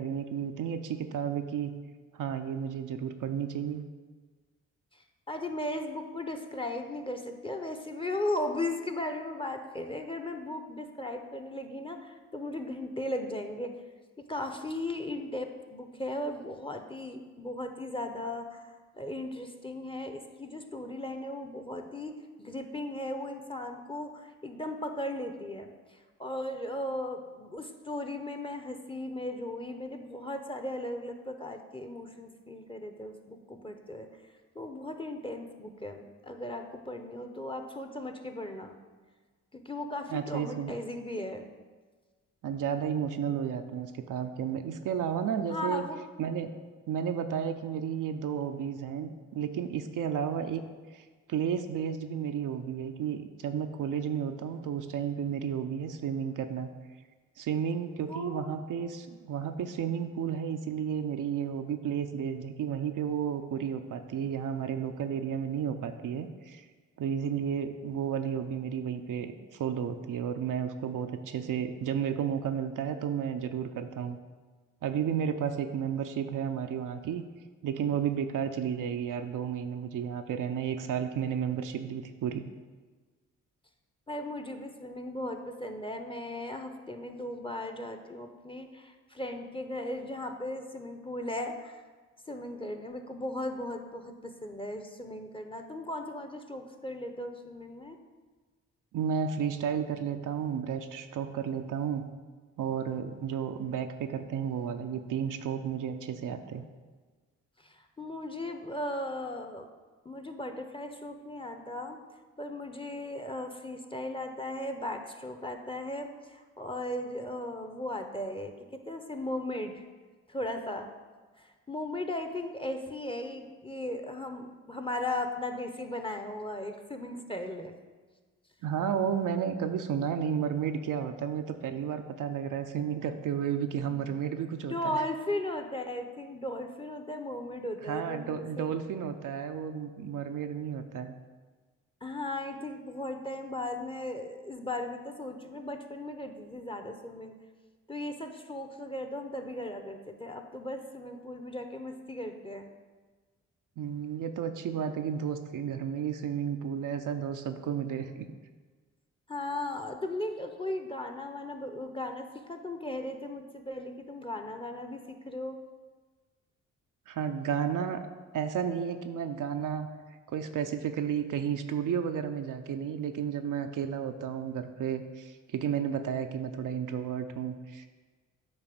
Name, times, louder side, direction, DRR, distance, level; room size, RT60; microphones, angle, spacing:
voice 1, 0.0-1.8 2.1-3.8 40.1-40.7 42.4-45.8 46.2-46.5 46.9-50.6 50.9-56.7 57.4-66.7 67.0-74.2 74.8-77.2 77.6-82.4 98.9-102.1 102.6-106.6 128.6-135.0 137.8-141.1 153.8-158.3 167.1-168.0 168.3-169.9 170.3-177.9, right 8 dB, 60° right, 6 dB, 0.6 m, -32 dB
voice 2, 5.3-13.7 14.3-22.1 22.4-34.1 34.5-38.8 39.5-41.5 45.5-46.0 58.1-58.6 84.1-91.8 92.3-98.0 107.6-109.7 110.0-112.0 112.4-119.8 120.3-120.9 121.4-127.7 133.8-134.1 134.7-138.7 142.0-147.3 147.9-152.7 159.3-165.6, left 1 dB, 15° left, 6 dB, 0.9 m, -37 dB
8.7 x 3.0 x 6.0 m, 1.4 s
hypercardioid pair, 40°, 36 cm